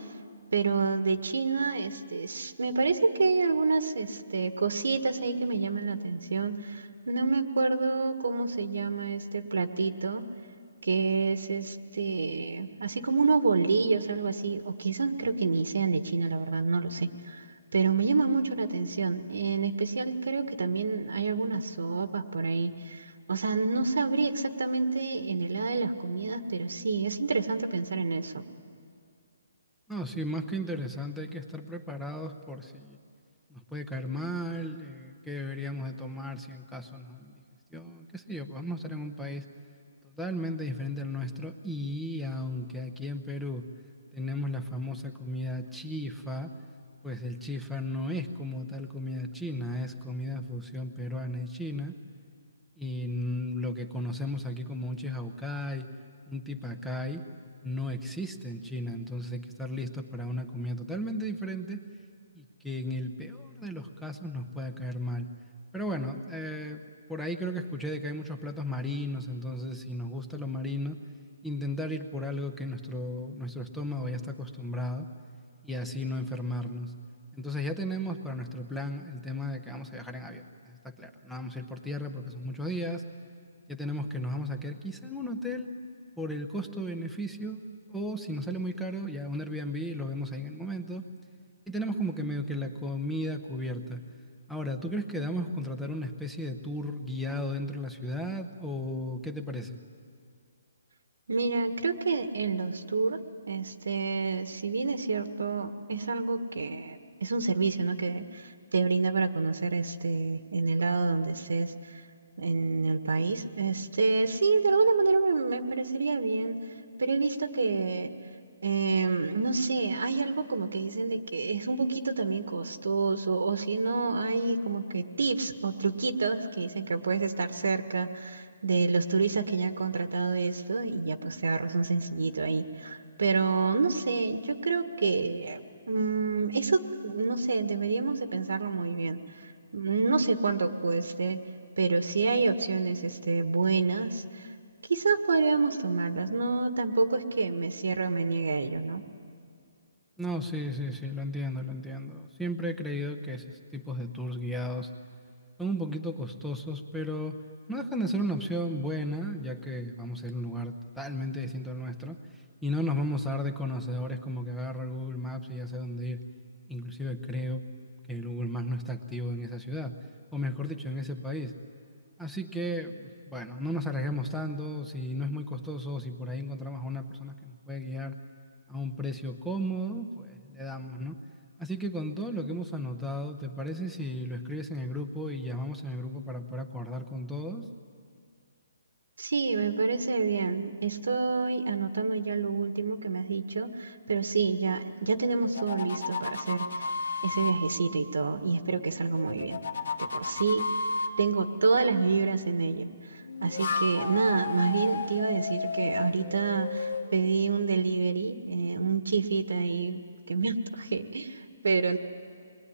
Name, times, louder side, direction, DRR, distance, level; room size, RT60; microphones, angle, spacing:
voice 1, 0.5-10.2 10.8-17.4 17.7-28.4 101.3-103.2 103.5-111.7 112.4-116.6 117.0-118.1 118.6-139.2 139.7-141.4 141.8-144.5 144.9-149.0 189.2-196.9 197.2-199.6 200.0-200.7 201.2-202.9 203.4-210.0 210.3-212.0, right 4 dB, 75° right, 8 dB, 1.6 m, -28 dB
voice 2, 29.9-33.0 33.5-37.3 37.7-39.5 40.0-43.7 44.1-46.5 47.0-52.0 52.8-55.9 56.3-57.2 57.6-61.8 62.3-65.3 65.7-66.8 67.1-71.0 71.4-75.1 75.6-76.9 77.3-83.0 83.7-85.7 86.2-87.6 87.9-91.1 91.7-94.0 94.5-99.8 150.2-154.9 155.6-157.4 157.7-166.2 166.7-167.6 168.1-169.9 170.3-171.5 172.2-178.2 178.7-181.2 181.6-187.7, left 1 dB, ahead, 4 dB, 0.8 m, -34 dB
sound 1, 195.3-197.6 199.1-201.1 203.3-207.3, left 4 dB, 85° left, 2.2 m, -33 dB
26.5 x 21.5 x 9.9 m, 2.3 s
hypercardioid pair, 180°, 0 cm